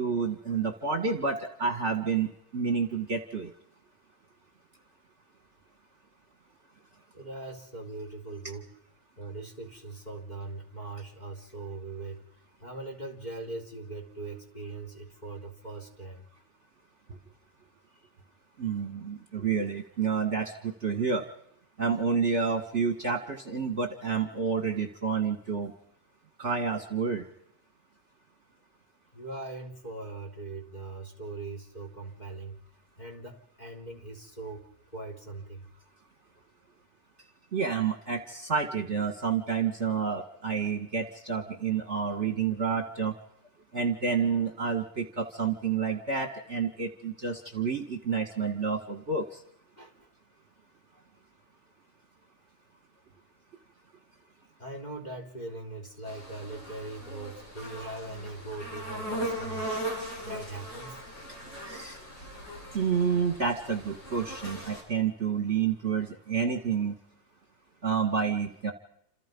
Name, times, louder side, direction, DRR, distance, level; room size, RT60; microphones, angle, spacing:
voice 1, 0.0-3.5 18.6-21.2 21.8-25.7 26.4-27.2 37.5-43.1 43.7-49.4 60.1-60.2 61.6-62.0 62.7-66.9 67.8-68.7, right 6 dB, 40° right, 6 dB, 2.0 m, -29 dB
voice 2, 7.1-8.7 9.2-12.3 12.6-16.2 17.1-17.2 29.1-32.6 33.0-35.7 49.8-50.1 54.6-59.7 60.2-61.0, right 2 dB, 20° left, 4 dB, 4.0 m, -41 dB
sound 1, 56.1-64.8, right 1 dB, 70° left, 7.8 m, -39 dB
29.0 x 27.5 x 5.4 m, 0.73 s
omnidirectional pair, 2.0 m